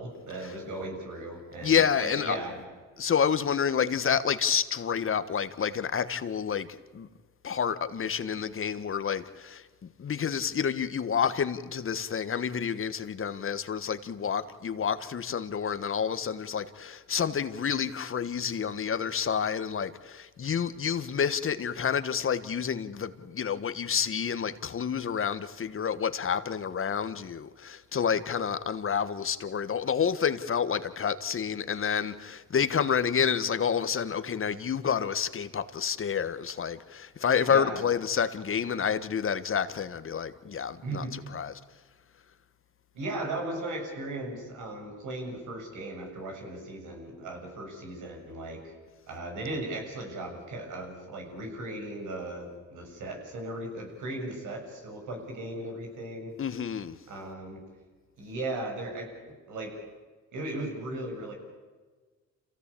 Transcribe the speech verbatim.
that was going through. And yeah, and yeah. Uh, so I was wondering, like, is that like straight up like like an actual like part mission in the game where like, because it's, you know, you, you walk into this thing. How many video games have you done this where it's like you walk you walk through some door and then all of a sudden there's like something really crazy on the other side, and like you you've missed it and you're kind of just like using the, you know, what you see and like clues around to figure out what's happening around you to like kind of unravel the story. The, the whole thing felt like a cutscene, and then they come running in and it's like all of a sudden, okay, now you've got to escape up the stairs. Like if I if I were to play the second game and I had to do that exact thing, I'd be like, yeah, I'm not surprised. Yeah, that was my experience um, playing the first game after watching the season, uh, the first season. Like uh, they did an excellent job of, of like recreating the the sets and everything, creating the sets to look like the game and everything. Mm-hmm. Um, yeah, there, like it, it was really, really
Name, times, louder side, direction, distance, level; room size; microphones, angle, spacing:
voice 1, 0.0-2.6 37.4-37.8 40.8-41.1 42.9-48.7 49.1-56.3 57.1-57.6 58.2-59.8 60.3-61.3, right 2 dB, 80° right, 7.4 m, -37 dB
voice 2, 1.6-2.4 3.0-6.7 6.9-7.1 7.4-9.7 10.0-41.5 56.4-57.0, left 7 dB, 45° left, 1.4 m, -29 dB
27.0 x 17.0 x 8.5 m
cardioid pair, 90°, 30 cm